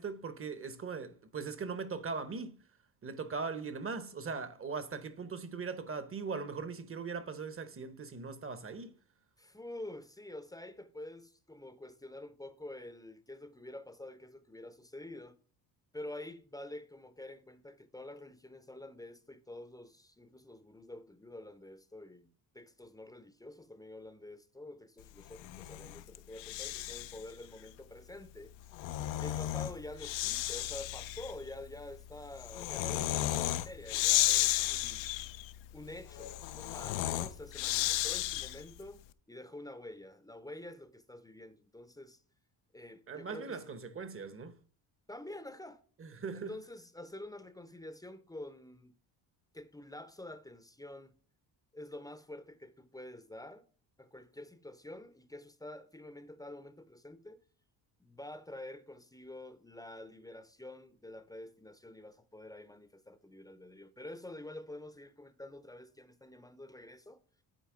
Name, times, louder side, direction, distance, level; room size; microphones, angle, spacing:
voice 1, 0.0-2.6 3.0-8.9 43.1-44.5 46.0-46.5, right 5 dB, 30° right, 0.9 m, -40 dB
voice 2, 9.4-15.4 15.9-28.5 29.2-35.1 35.7-39.0 39.3-42.2 42.7-43.8 45.1-45.8 46.3-48.9 49.5-51.2 51.7-53.6 54.0-57.4 58.0-67.2, left 1 dB, 10° left, 0.7 m, -48 dB
Breathing, 25.3-27.3 28.5-38.8, left 15 dB, 80° left, 0.6 m, -34 dB
9.1 x 4.1 x 3.7 m
cardioid pair, 95°, 44 cm